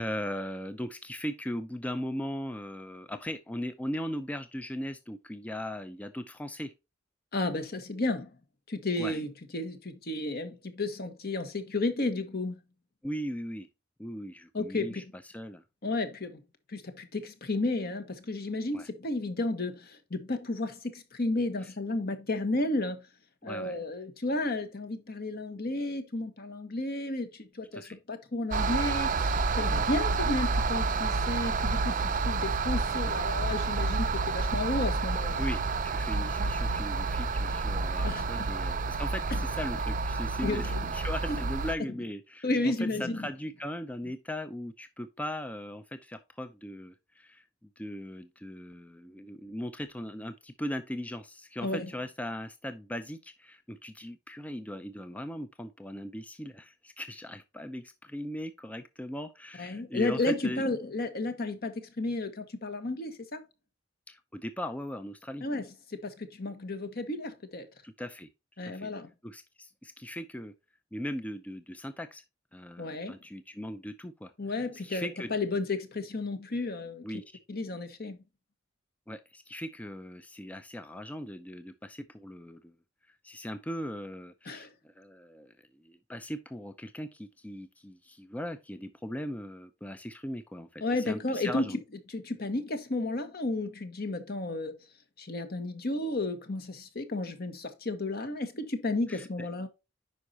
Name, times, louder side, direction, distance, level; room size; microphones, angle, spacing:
voice 1, 0.0-6.7 9.0-9.2 13.0-13.7 14.0-15.9 18.7-18.9 21.6-21.7 23.4-23.8 27.7-28.0 29.5-29.7 35.4-60.7 64.1-65.4 67.8-68.3 68.6-68.9 69.2-70.5 70.9-72.2 72.5-75.3 77.0-77.4 79.1-82.7 83.1-91.7 99.1-99.5, equal, 5° left, 0.5 m, -39 dB
voice 2, 7.3-8.3 8.7-12.6 14.5-15.0 15.8-16.4 16.7-23.0 23.4-31.9 32.2-35.4 36.4-36.5 38.0-38.5 39.3-39.4 40.4-40.8 42.4-43.3 51.6-51.9 59.6-63.4 65.4-65.6 66.0-67.7 68.6-69.1 72.8-73.2 74.4-77.0 77.5-78.2 84.5-84.7 90.8-91.7 92.1-94.7 95.2-99.7, left 2 dB, 50° left, 1.4 m, -32 dB
sound 1, 28.5-41.7, right 4 dB, 40° right, 0.6 m, -29 dB
9.5 x 5.4 x 2.8 m
head